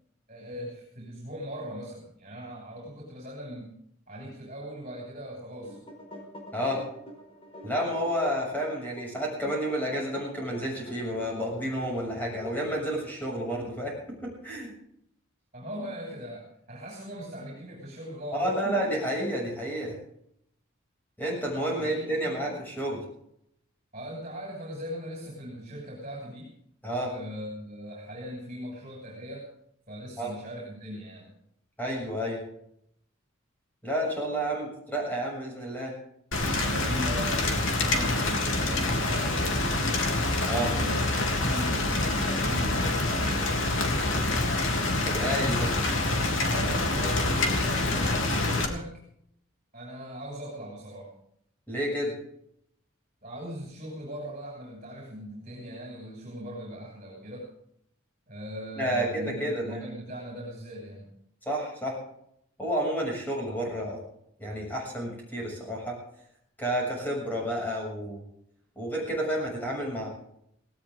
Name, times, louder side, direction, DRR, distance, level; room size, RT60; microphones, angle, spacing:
voice 1, 0.3-3.7 4.1-5.8 15.5-19.0 21.8-22.5 23.9-26.5 27.0-29.5 29.9-31.3 36.6-39.9 40.6-44.3 46.5-49.0 49.7-51.1 53.2-57.5 58.3-61.2, equal, 35° right, -1 dB, 6.6 m, -39 dB
sound 1, 5.4-13.0, equal, 30° left, 4.8 m, -46 dB
voice 2, 7.6-13.9 14.2-14.7 18.3-19.9 21.2-23.0 26.8-27.1 30.2-30.3 31.8-32.4 33.8-35.9 40.4-40.7 45.1-45.7 51.7-52.1 58.8-59.8 61.5-62.0 62.6-64.0 64.4-66.0 66.6-68.2 68.8-70.1, equal, 10° left, -2 dB, 7.1 m, -30 dB
Rain, 36.3-48.7, left 2 dB, 75° left, 3.2 m, -26 dB
19.0 x 18.5 x 3.8 m, 0.72 s
head